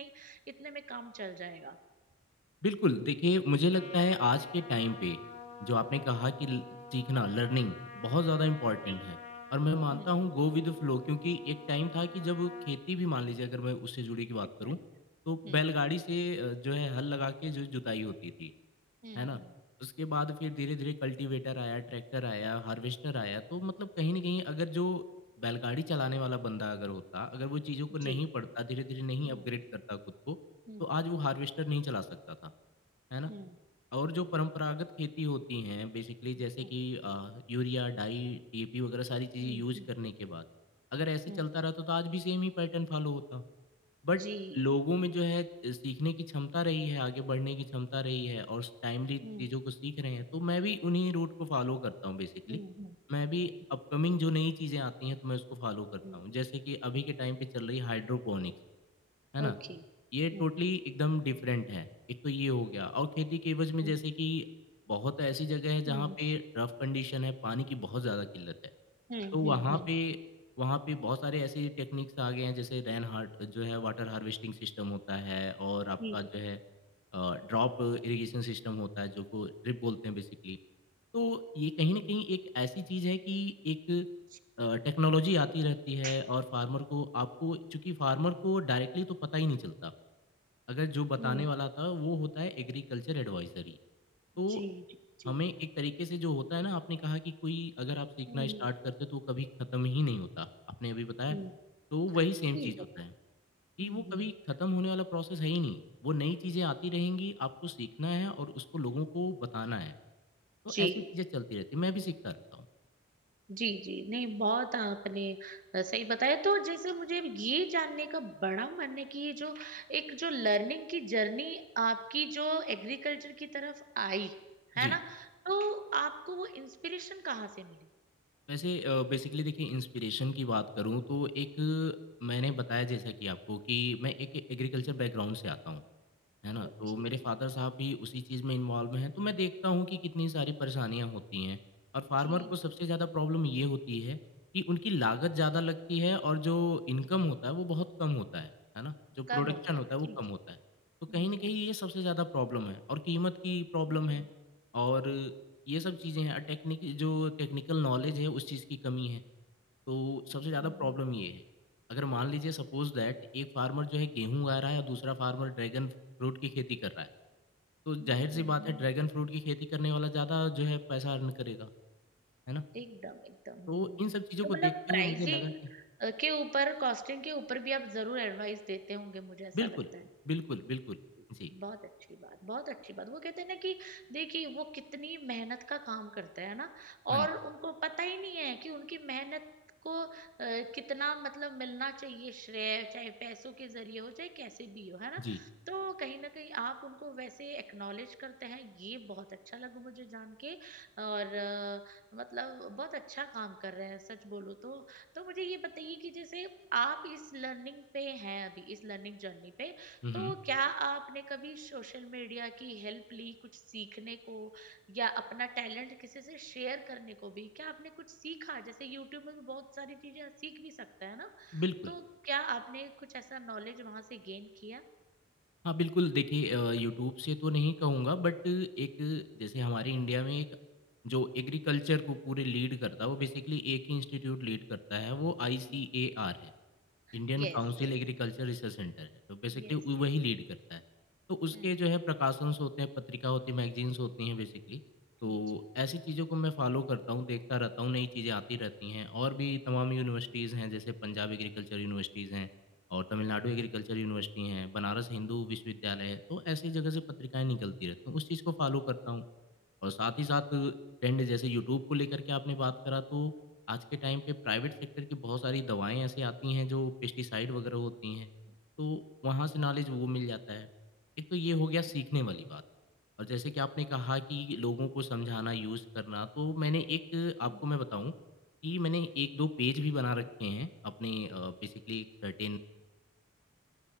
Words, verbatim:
इतने में काम चल जाएगा। बिल्कुल, देखिए मुझे लगता है आज के टाइम पे जो आपने कहा कि ल सीखना, लर्निंग बहुत ज़्यादा इम्पोर्टेंट है और मैं मानता हूँ गो विद द फ्लो क्योंकि एक टाइम था कि जब खेती भी मान लीजिए अगर मैं उससे जुड़ी की बात करूँ, तो हुँ, बैलगाड़ी से अ, जो है हल लगा के जो जुताई होती थी, है ना? हुँ, उसके बाद फिर धीरे-धीरे कल्टीवेटर आया, ट्रैक्टर आया, हार्वेस्टर आया, तो मतलब कहीं न कहीं अगर जो बैलगाड़ी चलाने वाला बंदा अगर होता, अगर वो चीज़ों को जी। नहीं पढ़ता, धीरे-धीरे नहीं हुँ, अपग्रेड करता खुद को, तो हुँ, आज वो हार्वेस्टर नहीं चला सकता था, है ना? हुँ, और जो परंपरागत खेती होती हैं बेसिकली जैसे हुँ, कि अ, urea, die, D A P वगैरह सारी चीज़ें हुँ, यूज़ हुँ, करने के बाद, अगर ऐसे हुँ, चलता रहता तो आज भी सेम ही पैटर्न फ़ॉलो होता। बट जी। लोगों में जो है अ, सीखने की क्षमता रही है, आगे बढ़ने की क्षमता रही है और टाइमली हुँ, चीज़ों को सीख रहे हैं, तो मैं भी उन्हीं रूट को फ़ॉलो करता हूँ बेसिकली। हुँ, हुँ, मैं भी हुँ, अपकमिंग जो नई चीज़ें आती हैं तो मैं उसको फ़ॉलो करता हुँ, हूँ। जैसे कि अभी के टाइम पे चल रही है हाइड्रोपोनिक्स, है ना? ओके। ये हुँ, टोटली एकदम डिफरेंट है। एक तो ये हो गया और खेती के एवज़ में हुँ, जैसे कि बहुत ऐसी जगह है जहाँ हुँ, पे रफ़ कंडीशन है, पानी की बहुत ज़्यादा किल्लत है। हुँ, तो हुँ, वहाँ पे हुँ, वहाँ पे बहुत सारे ऐसे टेक्निक्स आ गए हैं जैसे रेन हार्ट जो है वाटर हार्वेस्टिंग सिस्टम होता है और आपका जो है अ, ड्रॉप इरिगेशन सिस्टम होता है जो को ड्रिप बोलते हैं बेसिकली। तो ये कहीं न कहीं एक ऐसी चीज़ है कि एक अ, टेक्नोलॉजी आती रहती है और फार्मर को आपको चूँकि फार्मर को डायरेक्टली तो पता ही नहीं चलता। अगर जो बताने हुँ, वाला था वो होता है एग्रीकल्चर एडवाइज़री। तो जी, जी, जी। हमें एक तरीके से जो होता है ना आपने कहा कि कोई अगर आप सीखना हुँ, स्टार्ट करते तो वो कभी ख़त्म ही नहीं होता, आपने अभी बताया, हुँ, तो वही सेम जी, चीज़ होता है कि वो हुँ, कभी हुँ, ख़त्म होने वाला प्रोसेस है ही नहीं। वो नई चीज़ें आती रहेंगी, आपको सीखना है और उसको लोगों को बताना है। तो जी। ऐसी चीज़ें चलती रहती हैं, मैं भी सीखता रहता हूँ। जी, जी। नहीं, बहुत आपने अ, सही बताया। तो जैसे मुझे ये जानने का बड़ा मन है कि ये जो एक जो लर्निंग की जर्नी आपकी जो एग्रीकल्चर की तरफ आई, है जी। ना? तो आपको वो इंस्पिरेशन कहाँ से मिली? वैसे अ, बेसिकली देखिए इंस्पिरेशन की बात करूँ तो एक मैंने बताया जैसा कि आपको कि मैं एक एग्रीकल्चर बैकग्राउंड से आता हूँ, है ना? तो ओके। मेरे फ़ादर साहब भी उसी चीज़ में इन्वॉल्व हैं, तो मैं देखता हूँ कि कितनी सारी परेशानियाँ होती हैं और फार्मर को जी, सबसे ज़्यादा प्रॉब्लम ये होती है कि उनकी लागत ज़्यादा लगती है और जो इनकम होता है वो बहुत कम होता है, है ना? जो कम होता प्रोडक्शन है। होता है वो जी, कम जी। होता है। तो कहीं न हुँ, कहीं ये सबसे ज़्यादा प्रॉब्लम है और कीमत की प्रॉब्लम है हुँ, और ये सब चीज़ें हैं। टेक्निक जो टेक्निकल नॉलेज है उस चीज़ की कमी है। तो सबसे ज़्यादा हुँ, हुँ, प्रॉब्लम ये है। अगर मान लीजिए सपोज़ दैट एक फार्मर जो है गेहूँ उगा रहा है और दूसरा फार्मर ड्रैगन फ्रूट की खेती कर रहा है। तो हुँ, ज़ाहिर-सी हुँ, बात है हुँ। ड्रैगन फ्रूट की खेती करने वाला ज़्यादा जो है पैसा अर्न करेगा, है ना? एकदम, एकदम। तो हुँ, इन हुँ। सब चीज़ों तो को मतलब देखते हुए मुझे लगा प्राइज़िंग कि अ, के ऊपर, कॉस्टिंग के ऊपर भी आप ज़रूर एडवाइस देते होंगे, मुझे ऐसा बिल्कुल, लगता है। बिल्कुल, बिल्कुल। जी, बहुत अच्छी बात, बहुत अच्छी बात। वो कहते हैं ना कि देखिए वो कितनी मेहनत का काम करते हैं ना, हाँ और जी, उनको पता ही नहीं है कि उनकी मेहनत को अ, कितना मतलब मिलना चाहिए श्रेय, चाहे पैसों के ज़रिए हो, चाहे कैसे भी हो, है ना? जी, तो कहीं न कहीं आप उनको वैसे एक्नॉलेज करते हैं, ये बहुत अच्छा लगा मुझे जान के। और अ, मतलब बहुत अच्छा काम कर रहे हैं, सच बोलूँ तो। तो मुझे ये बताइए कि जैसे आप इस लर्निंग पे हैं अभी, इस लर्निंग जर्नी पे, हुँ, तो हुँ। क्या आपने कभी सोशल मीडिया की हेल्प ली कुछ सीखने को, या अपना टैलेंट किसी से शेयर करने को भी? क्या आपने कुछ सीखा? जैसे यूट्यूब में भी बहुत सारी चीजें सीख भी सकते हैं ना, बिल्कुल। तो क्या आपने कुछ ऐसा नॉलेज वहां से गेन किया? हाँ, बिल्कुल देखिए अ, यूट्यूब से तो नहीं कहूँगा बट एक जैसे हमारे इंडिया में एक जो एग्रीकल्चर को पूरे लीड करता है, वो बेसिकली एक ही इंस्टीट्यूट लीड करता है, वो आई सी ए आर है। Indian yes, council yes, agriculture research centre है, तो बेसिकली यस, उ यस। वही लीड करता है। तो उसके जो है प्रकाशंस होते हैं, पत्रिका होती है, मैगज़ीन्स होती हैं बेसिकली। जी, जी। तो ऐसी चीज़ों को मैं फ़ॉलो करता हूँ, देखता रहता हूँ, नई चीज़ें आती रहती हैं और भी तमाम यूनिवर्सिटीज़ हैं, जैसे पंजाब एग्रीकल्चर यूनिवर्सिटीज़ हैं और तमिलनाडु एग्रीकल्चर यूनिवर्सिटी हैं, बनारस हिंदू विश्वविद्यालय है, तो ऐसी जगह से पत्रिकाएँ निकलती रहती हैं, उस चीज़ को फ़ॉलो करता हूँ। और साथ ही साथ ट्रेंड जैसे यूट्यूब को लेकर के आपने बात करा तो आज के टाइम पे प्राइवेट सेक्टर की बहुत सारी दवाएँ ऐसी आती हैं जो पेस्टिसाइड वगैरह होती हैं, तो वहाँ से नॉलेज वो मिल जाता है। एक तो ये हो गया सीखने वाली बात और जैसे कि आपने कहा कि लोगों को समझाना, यूज़ करना, तो मैंने एक आपको मैं बताऊँ कि मैंने एक दो पेज भी बना रखे हैं अपने अ, बेसिकली एक सर्टेन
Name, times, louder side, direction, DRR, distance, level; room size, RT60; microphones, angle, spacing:
voice 1, 0.0-1.8 8.8-9.0 9.9-10.1 14.4-14.7 15.4-15.5 19.0-19.5 28.0-28.2 29.2-29.5 30.7-30.9 33.3-33.6 36.6-36.7 39.4-39.9 41.3-41.4 44.2-44.6 49.2-49.5 52.5-53.0 53.2-53.5 56.0-56.2 59.4-59.8 60.3-60.5 63.8-63.9 65.8-66.2 69.1-69.9 76.0-76.2 86.0-86.2 91.2-91.5 94.5-94.8 95.2-95.4 98.3-98.7 101.3-101.5 102.5-102.7 103.8-104.3 110.7-111.0 113.5-124.3 124.7-127.9 136.6-137.1 142.2-142.5 149.3-150.2 151.1-151.5 160.6-161.0 168.0-168.9 172.7-174.2 174.4-180.0 181.5-189.4 189.8-213.3 213.7-220.7 221.0-224.8 237.1-237.9 239.5-239.8 241.5-241.7 245.2-245.6 277.4-277.6, right 3 dB, 40° right, 12 dB, 1.4 m, -38 dB
voice 2, 2.6-5.2 5.6-6.6 6.9-9.2 9.5-14.8 15.3-18.5 19.1-19.4 19.8-25.0 25.4-30.0 30.3-30.4 30.8-32.5 33.1-33.3 33.9-40.4 40.9-43.4 44.0-44.2 44.5-52.6 53.1-58.5 59.3-59.5 60.1-61.9 62.2-64.5 64.9-68.5 69.3-70.2 70.6-76.6 77.1-80.6 81.1-84.1 84.6-89.9 90.7-93.8 94.4-94.6 95.2-101.4 101.9-103.1 103.8-109.9 110.6-110.9 111.1-112.7 124.8-124.9 128.5-135.8 136.4-141.6 141.9-144.2 144.5-148.5 148.7-150.6 151.1-154.2 154.7-155.3 155.7-159.2 159.9-161.4 161.9-165.9 166.2-167.1 167.9-171.7 172.5-172.6 173.7-175.5 179.5-179.9 180.2-181.0 181.3-181.5 187.1-187.3 195.2-195.4 210.0-210.3 221.5-221.9 225.6-230.5 231.0-236.5 237.1-240.4 240.7-240.8 241.3-244.8 245.2-252.5 252.9-259.2 259.8-260.7 261.0-263.3 263.7-268.3 268.8-270.7 271.2-272.6 273.2-278.1 278.6-282.6, left 3 dB, 90° left, 15 dB, 1.2 m, -33 dB
Trumpet, 3.7-12.8, left 5 dB, 30° left, 2.2 m, -48 dB
24.5 x 18.0 x 7.4 m, 1.1 s
head